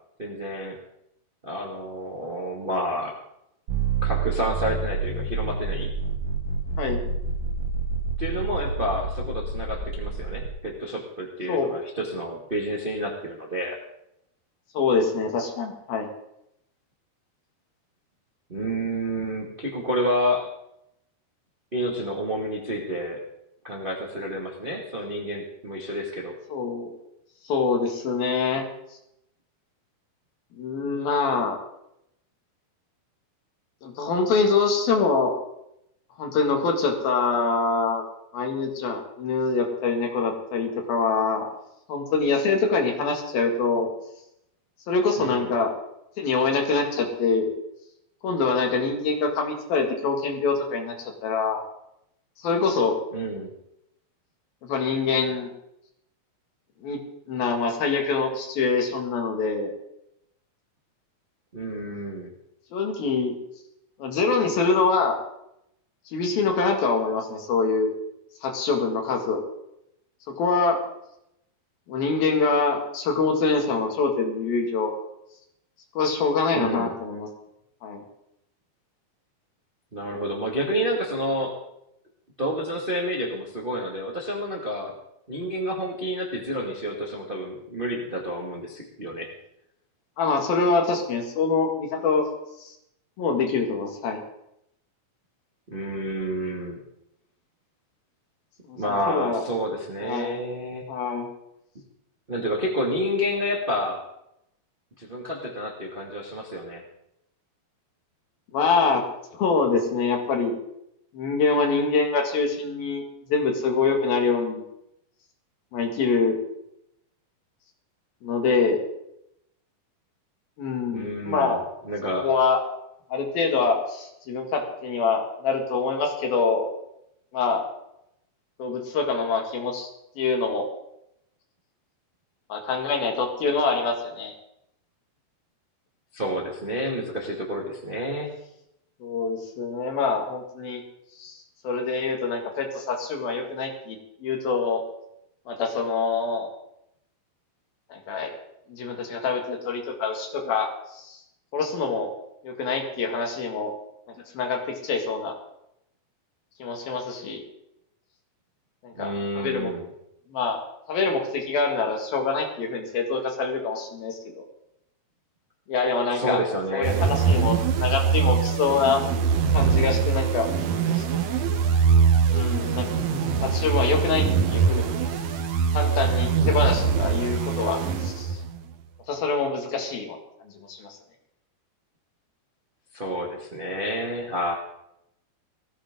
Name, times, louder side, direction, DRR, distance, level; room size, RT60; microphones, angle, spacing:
voice 1, 0.2-0.8 1.4-3.2 4.0-5.9 8.2-13.8 18.5-20.5 21.7-23.2 23.6-26.3 45.2-45.5 53.1-53.5 61.5-62.3 76.5-76.9 79.9-81.6 82.4-85.0 85.3-89.3 95.7-96.8 98.7-100.8 102.3-104.0 105.0-106.8 120.9-122.3 136.1-138.3 158.9-159.9 166.1-167.6 182.9-184.5, equal, 25° right, -1 dB, 1.0 m, -29 dB
sound 1, 3.7-10.5, right 4 dB, 60° right, 1.2 m, -28 dB
voice 2, 14.8-16.1 26.5-26.9 27.5-28.6 30.6-31.6 33.8-35.3 36.2-38.0 38.3-41.5 41.9-43.9 44.9-45.7 46.2-47.5 48.2-51.6 52.4-53.0 54.7-55.5 56.8-57.0 57.3-59.7 62.7-63.3 64.0-65.2 66.1-67.9 68.4-69.4 70.4-70.8 71.9-74.9 76.0-77.3 77.8-78.0 90.2-92.3 92.7-92.8 93.2-94.2 98.7-99.4 100.0-100.3 100.9-101.3 108.5-109.0 109.3-110.5 111.1-113.0 113.3-114.6 115.7-116.4 118.2-118.8 120.6-121.6 122.0-122.6 123.1-126.7 127.3-127.6 128.6-129.9 130.2-130.7 132.5-134.3 139.0-140.8 141.2-141.4 141.6-144.8 145.5-146.5 147.9-148.3 148.7-151.2 151.5-152.1 152.4-153.7 154.3-155.4 156.6-157.4 158.8-159.7 160.3-160.6 160.9-164.5 165.7-166.4 166.7-169.0 169.5-170.5 170.9-171.0 172.3-172.9 173.4-175.0 175.7-178.4 179.1-180.2 180.7-180.9, left 4 dB, 70° left, 3 dB, 3.8 m, -25 dB
sound 2, 166.8-178.6, right 6 dB, 90° right, 1.4 m, -23 dB
18.5 x 15.0 x 3.7 m, 0.81 s
omnidirectional pair, 4.4 m